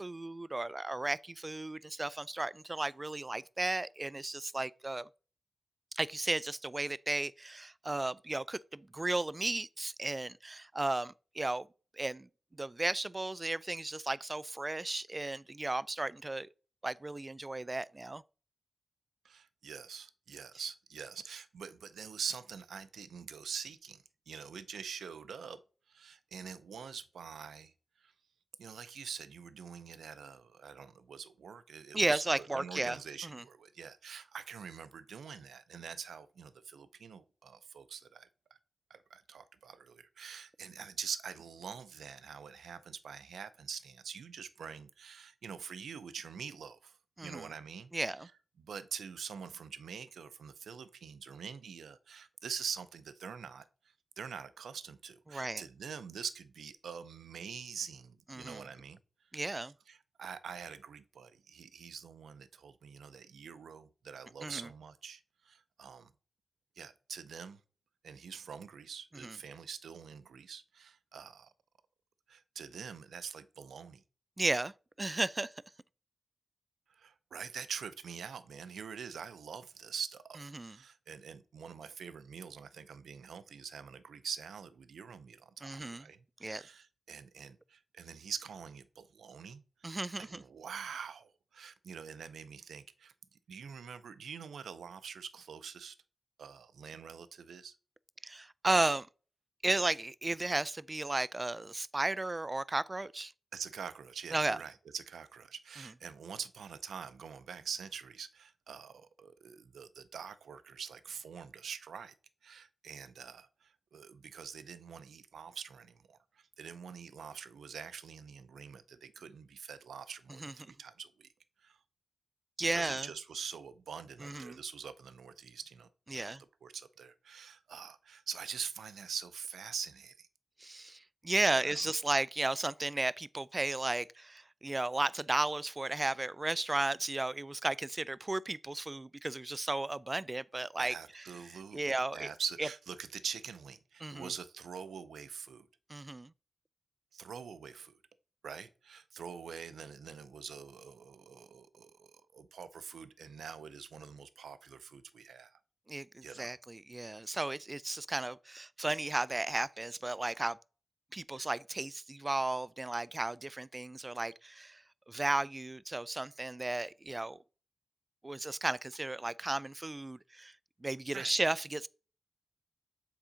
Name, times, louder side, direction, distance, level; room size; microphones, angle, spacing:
voice 1, 0.0-5.1 5.9-11.6 12.0-12.3 12.6-16.5 16.8-18.2 31.9-33.0 33.3-33.4 47.2-47.5 47.9-48.3 55.3-55.6 58.3-58.6 59.3-59.7 64.4-64.7 69.2-69.4 74.4-74.7 75.0-75.5 80.5-80.8 85.6-86.0 86.4-86.6 89.8-90.4 98.2-99.1 99.6-103.3 104.3-104.6 120.4-120.5 122.6-123.1 124.2-124.6 126.1-126.4 130.6-131.0 131.2-140.9 141.7-142.3 142.6-142.7 144.0-144.3 145.9-146.3 155.9-156.1 156.4-160.6 161.1-164.7 165.1-167.4 168.2-170.5 170.8-171.9, right 2 dB, 30° right, 0.3 m, -34 dB
voice 2, 19.2-25.6 25.9-27.7 28.0-28.1 28.6-38.3 38.9-47.0 47.2-47.9 48.2-48.3 48.6-53.6 54.2-59.0 59.6-66.1 66.8-67.6 68.0-71.5 72.3-74.0 77.0-93.1 93.5-96.0 96.4-97.7 103.5-112.1 112.4-116.2 116.6-121.3 121.6-121.8 122.7-125.9 126.2-126.3 126.6-130.3 131.5-131.9 140.8-145.7 147.1-148.0 148.4-155.6 156.2-156.6 171.1-171.3, right 7 dB, 90° right, 0.5 m, -45 dB
7.3 x 3.8 x 5.1 m
cardioid pair, 60°, 0 cm